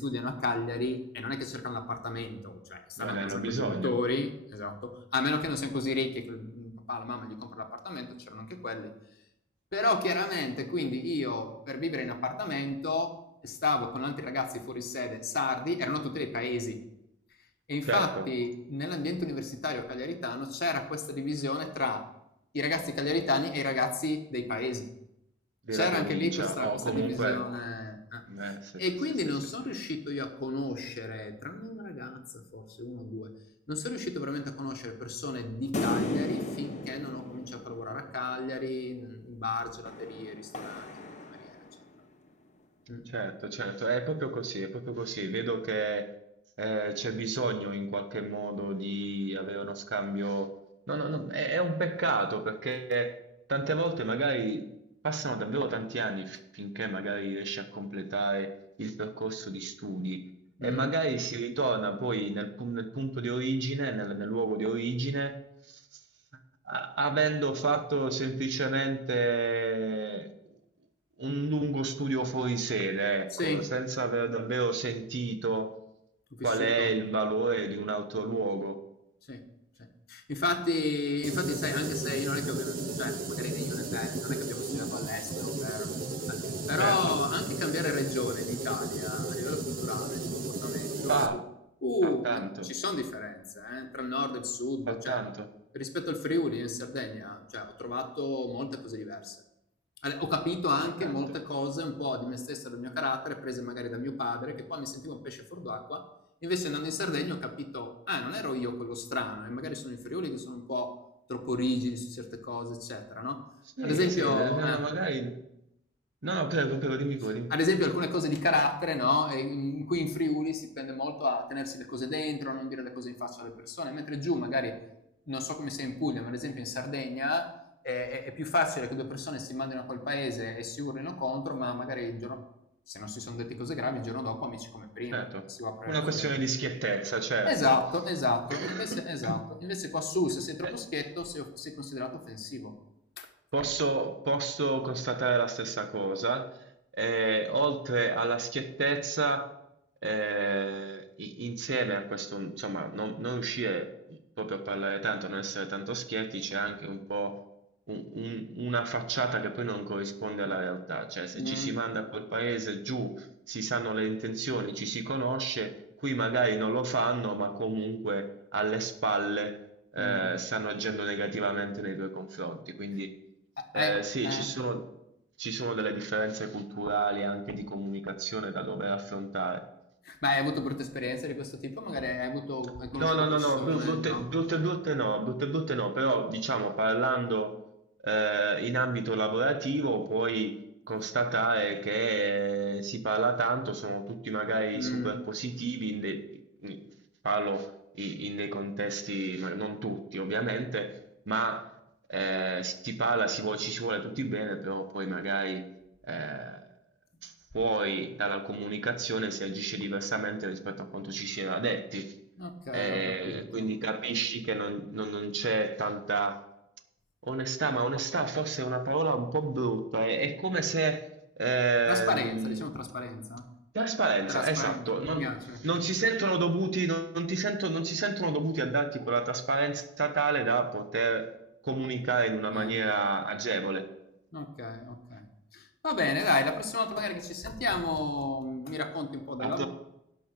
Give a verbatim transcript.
studiano a Cagliari e non è che cercano l'appartamento, cioè stanno con i genitori, esatto, a meno che non siano così ricchi che il papà e la mamma gli comprano l'appartamento, c'erano anche quelli. Però chiaramente, quindi io per vivere in appartamento stavo con altri ragazzi fuori sede sardi, erano tutti dei paesi. E infatti certo. nell'ambiente universitario cagliaritano c'era questa divisione tra i ragazzi cagliaritani e i ragazzi dei paesi. C'era anche lì questa, questa divisione. Eh, sì, e quindi sì, non sì. sono riuscito io a conoscere, tranne una ragazza forse, uno o due, non sono riuscito veramente a conoscere persone di Cagliari finché non ho cominciato a lavorare a Cagliari, in bar, gelaterie, ristoranti, eccetera. Certo, certo, è proprio così, è proprio così. Vedo che eh, c'è bisogno in qualche modo di avere uno scambio. No, no, no, è, è un peccato perché tante volte magari passano davvero tanti anni finché magari riesci a completare il percorso di studi e magari si ritorna poi nel, nel punto di origine, nel, nel luogo di origine, a, avendo fatto semplicemente un lungo studio fuori sede, ecco, sì. senza aver davvero sentito qual è il valore di un altro luogo. Sì. Infatti, infatti sai, anche se io non è che avevo, cioè, magari negli università non è che abbiamo studiato all'estero, però anche cambiare regione d'Italia a livello culturale, comportamento, ah, uh, tanto. Ci sono differenze eh, tra il nord e il sud, cioè, tanto. Rispetto al Friuli in Sardegna, cioè, ho trovato molte cose diverse. Ho capito anche tanto. molte cose un po' di me stesso e del mio carattere, prese magari da mio padre, che qua mi sentivo un pesce fuor d'acqua. Invece andando in Sardegna ho capito, ah, non ero io quello strano, e magari sono i Friuli che sono un po' troppo rigidi su certe cose, eccetera, no? Sì, ad esempio, sì, eh, magari... No, no, prego, prego, dimmi poi. Ad esempio alcune cose di carattere, no? E in cui in Friuli si tende molto a tenersi le cose dentro, a non dire le cose in faccia alle persone, mentre giù magari, non so come sia in Puglia, ma ad esempio in Sardegna è, è più facile che due persone si mandino a quel paese e si urlino contro, ma magari il giorno... se non si sono detti cose gravi, il giorno dopo amici come prima. Certo. Si va una questione di schiettezza, certo. Esatto, esatto. Invece, esatto. Invece qua su, se sei troppo schietto, sei, sei considerato offensivo. Posso, posso constatare la stessa cosa. Eh, oltre alla schiettezza, eh, insieme a questo, insomma, non, non riuscire proprio a parlare tanto, non essere tanto schietti, c'è anche un po' Un, un, una facciata che poi non corrisponde alla realtà, cioè se mm. ci si manda a quel paese giù si sanno le intenzioni, ci si conosce, qui magari non lo fanno ma comunque alle spalle eh, mm. stanno agendo negativamente nei tuoi confronti, quindi eh, sì, eh. ci sono, ci sono delle differenze culturali anche di comunicazione da dover affrontare. Ma hai avuto brutte esperienze di questo tipo? Magari hai avuto... No, no, no, no, brutte, no? brutte brutte no, brutte brutte no, però diciamo parlando Eh, in ambito lavorativo puoi constatare che si parla tanto, sono tutti magari mm. super positivi, in dei, parlo in, in dei contesti, non tutti ovviamente, ma eh, si parla, si vuole, ci si vuole tutti bene, però poi magari eh, fuori dalla comunicazione si agisce diversamente rispetto a quanto ci si era detti, okay, eh, quindi capisci che non, non, non c'è tanta onestà, ma onestà forse è una parola un po' brutta, è, è come se... Eh, trasparenza, diciamo trasparenza. Trasparenza, esatto, non, non si sentono dovuti, non, non, ti sento, non si sentono dovuti a darti quella trasparenza tale da poter comunicare in una maniera agevole. Ok, ok. Va bene, dai, la prossima volta magari che ci sentiamo mi racconti un po' della...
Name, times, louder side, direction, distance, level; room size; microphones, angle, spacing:
voice 1, 0.0-8.9 9.7-13.1 13.4-16.8 17.7-22.0 22.5-24.9 25.7-32.2 32.5-33.3 33.7-40.9 41.2-41.5 42.9-43.0 60.6-60.9 73.3-73.6 76.4-76.9 79.3-79.4 80.1-85.9 86.3-86.4 86.7-91.3 91.8-95.2 95.7-99.4 100.0-106.0 106.4-110.9 111.3-113.4 113.8-114.8 117.5-124.8 125.3-127.5 127.8-132.4 132.9-136.4 137.4-142.7 143.2-143.3 161.3-161.7 170.0-170.2 173.6-174.0 174.2-174.5 180.1-184.2 194.7-195.2 212.4-213.0 213.3-213.7 221.9-223.4 224.3-224.9 225.1-225.6 232.5-232.8 234.3-235.2 235.5-239.7, left 2 dB, 55° left, 1.1 m, -32 dB
voice 2, 3.0-3.9 17.9-18.3 25.7-27.4 28.3-28.8 43.1-46.1 46.6-50.5 50.9-53.2 53.5-54.6 55.0-58.5 58.8-60.2 60.6-65.4 66.6-70.3 71.2-75.7 76.4-78.8 86.8-87.0 91.1-91.4 92.0-92.7 94.9-95.5 101.0-101.4 113.8-115.3 116.2-117.5 135.1-135.4 135.9-137.7 138.5-139.3 143.5-146.5 146.9-149.5 150.0-157.4 157.9-168.3 168.5-169.6 169.9-173.1 173.7-174.8 175.4-179.6 182.9-187.5 188.0-190.6 190.9-196.8 197.2-197.7 198.0-201.0 201.3-201.7 202.1-205.6 206.1-206.6 207.2-212.1 212.7-216.4 217.2-221.0 221.4-222.7 223.7-225.3 225.6-231.3 231.6-233.8 239.4-239.7, right 3 dB, 90° right, 1.0 m, -30 dB
sound 1, 35.7-38.4 39.9-41.9, left 1 dB, 40° left, 0.8 m, -36 dB
sound 2, 81.2-91.3, right 2 dB, 50° right, 0.8 m, -34 dB
11.5 x 5.5 x 6.6 m
head